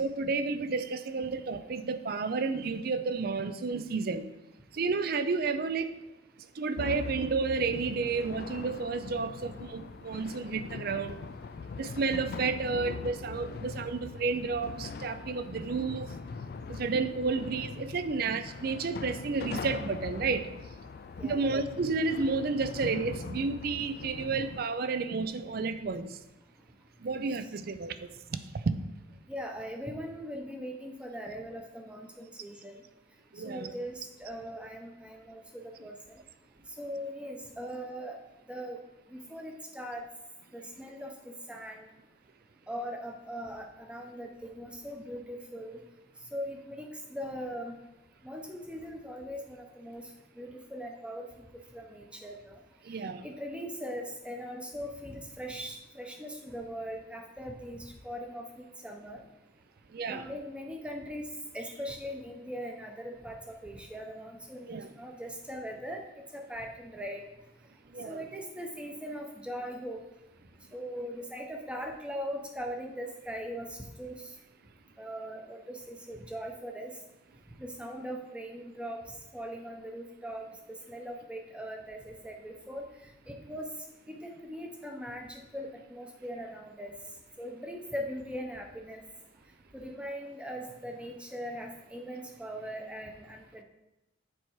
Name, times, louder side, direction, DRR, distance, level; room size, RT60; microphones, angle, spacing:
voice 1, 0.0-4.2 4.8-5.9 6.6-11.1 11.8-16.1 16.7-20.5 21.2-26.1 27.0-28.0 33.4-33.7 52.9-53.2 59.9-60.3 64.7-64.9 67.9-68.2, right 4 dB, 50° right, 11 dB, 0.4 m, -31 dB
sound 1, 6.8-24.6, left 4 dB, 50° left, 0.3 m, -42 dB
voice 2, 21.2-21.6 27.1-27.2 29.3-32.8 33.4-36.0 36.8-38.2 38.5-38.8 39.1-40.0 40.5-41.8 42.7-45.8 46.3-47.8 48.2-50.0 50.4-51.3 51.7-52.6 53.2-59.2 60.1-61.3 61.5-66.0 66.3-67.2 68.0-70.0 70.7-74.2 75.0-76.9 77.6-79.0 79.3-80.5 80.9-82.8 83.3-83.7 84.2-86.9 87.4-89.0 89.7-93.6, equal, 5° right, 2 dB, 0.7 m, -40 dB
7.4 x 4.5 x 4.6 m, 0.94 s
head